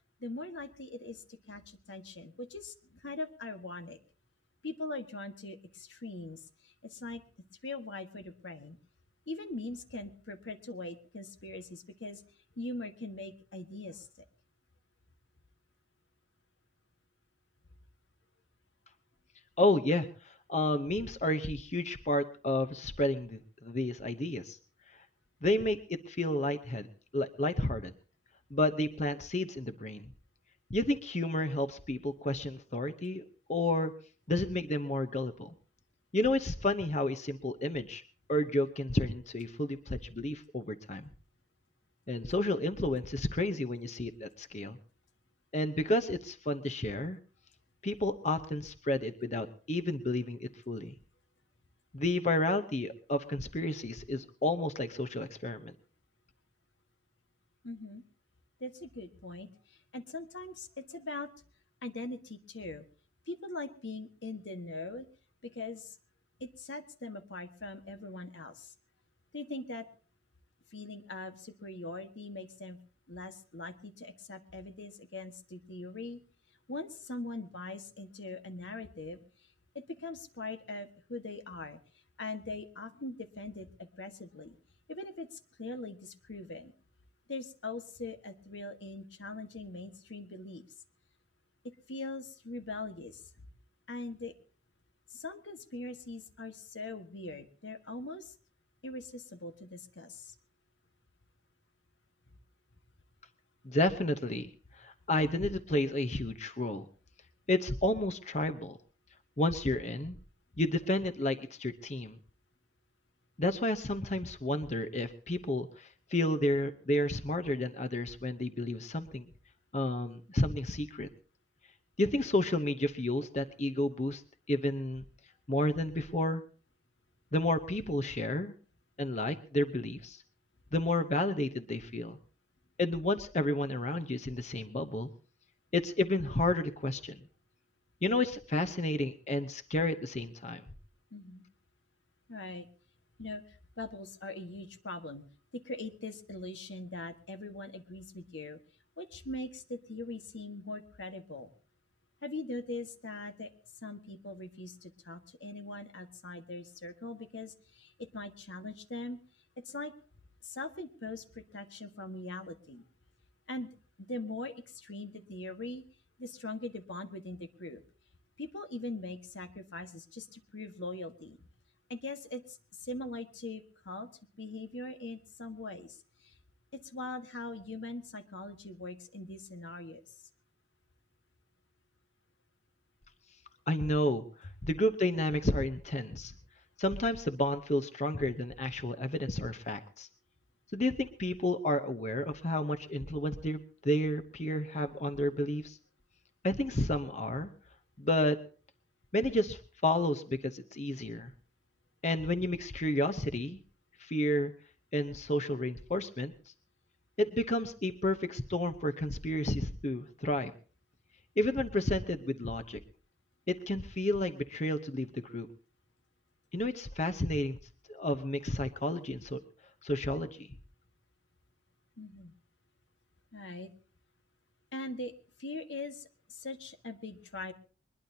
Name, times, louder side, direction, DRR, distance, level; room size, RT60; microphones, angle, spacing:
voice 1, 0.2-4.0 4.6-7.2 7.6-8.8 9.3-12.2 12.6-14.1 57.6-58.0 58.6-61.3 61.8-62.8 63.3-65.1 65.4-66.0 66.4-68.7 69.3-69.8 70.7-72.8 73.1-76.2 76.7-79.2 79.7-81.8 82.2-84.6 84.9-86.7 87.3-90.6 91.9-93.2 93.9-94.3 95.1-98.3 98.8-100.3 141.1-141.4 142.3-142.7 143.2-145.2 145.5-148.6 149.0-151.5 152.2-153.5 153.8-159.2 159.6-159.9 160.4-162.8 163.5-163.7 164.0-165.8 166.2-167.8 168.4-171.4 171.9-174.1 174.4-176.3 176.7-180.0 222.0-222.3 223.3-223.7 224.7-225.1 225.4-227.5, left 2 dB, 85° left, 8 dB, 1.6 m, -42 dB
voice 2, 19.6-24.6 25.4-26.9 27.1-27.9 28.5-30.1 30.7-33.2 33.5-33.9 34.3-35.5 36.1-38.0 38.3-41.0 42.1-44.8 45.5-47.2 47.8-50.9 51.9-55.7 103.6-106.9 107.5-108.8 109.4-110.2 110.6-112.2 113.4-119.3 119.7-121.1 122.0-124.2 124.5-125.0 125.5-126.4 127.3-128.5 129.0-130.2 130.7-132.2 132.8-135.1 135.7-137.2 138.0-140.6 183.7-186.3 186.8-190.1 190.7-195.8 196.4-197.5 198.0-198.4 199.1-201.3 202.0-203.6 204.0-204.5 204.9-206.3 207.2-210.5 211.4-212.8 213.5-215.5 216.5-217.6 217.9-219.4 219.8-220.5, left 1 dB, 40° left, 10 dB, 0.9 m, -31 dB
22.0 x 21.0 x 2.8 m, 0.39 s
head